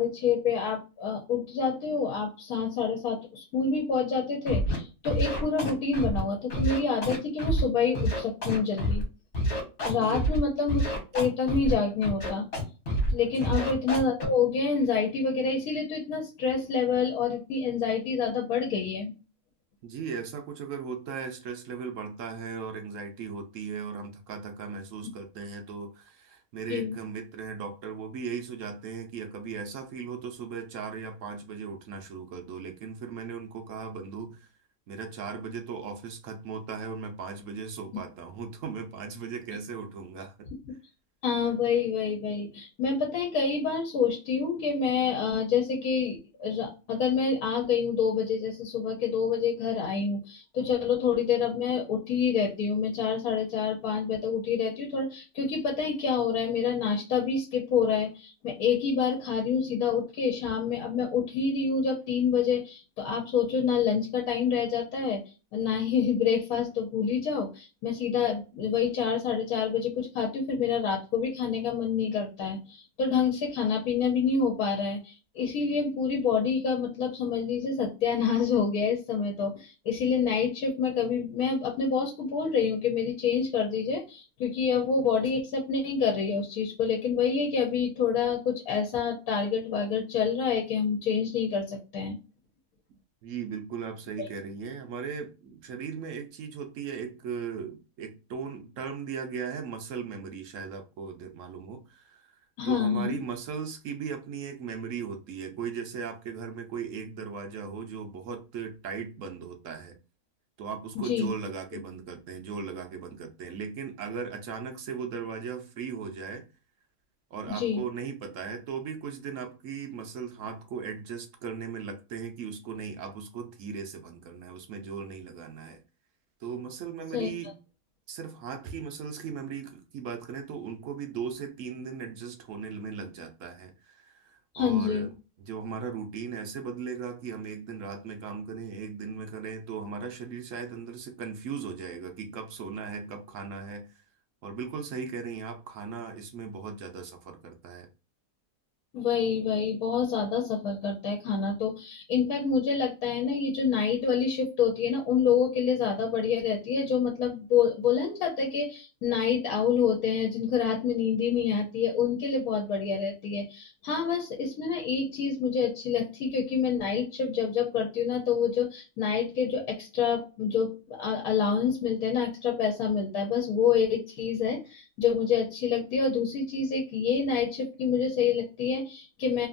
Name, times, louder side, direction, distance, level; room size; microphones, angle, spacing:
voice 1, 0.0-9.1 9.8-12.5 13.1-19.1 26.7-27.0 41.2-65.2 65.5-92.2 94.2-94.3 102.6-103.2 111.0-111.3 117.5-117.8 127.1-127.3 134.5-135.1 148.9-179.5, left 6 dB, 80° left, 1.1 m, -27 dB
Scratching (performance technique), 4.5-4.8 5.0-6.2 6.5-7.6 7.9-9.0 9.3-10.4 10.7-11.7 12.0-12.6 12.9-13.1 13.4-14.2, equal, 45° left, 1.3 m, -28 dB
voice 2, 9.9-10.3 13.3-13.6 19.8-34.5 34.9-40.3 93.2-102.4 102.6-109.9 110.6-116.4 117.3-125.8 126.4-127.6 128.1-135.1 135.4-143.9 144.4-147.9, right 6 dB, 65° right, 0.9 m, -37 dB
2.9 x 2.5 x 2.5 m
omnidirectional pair, 1.6 m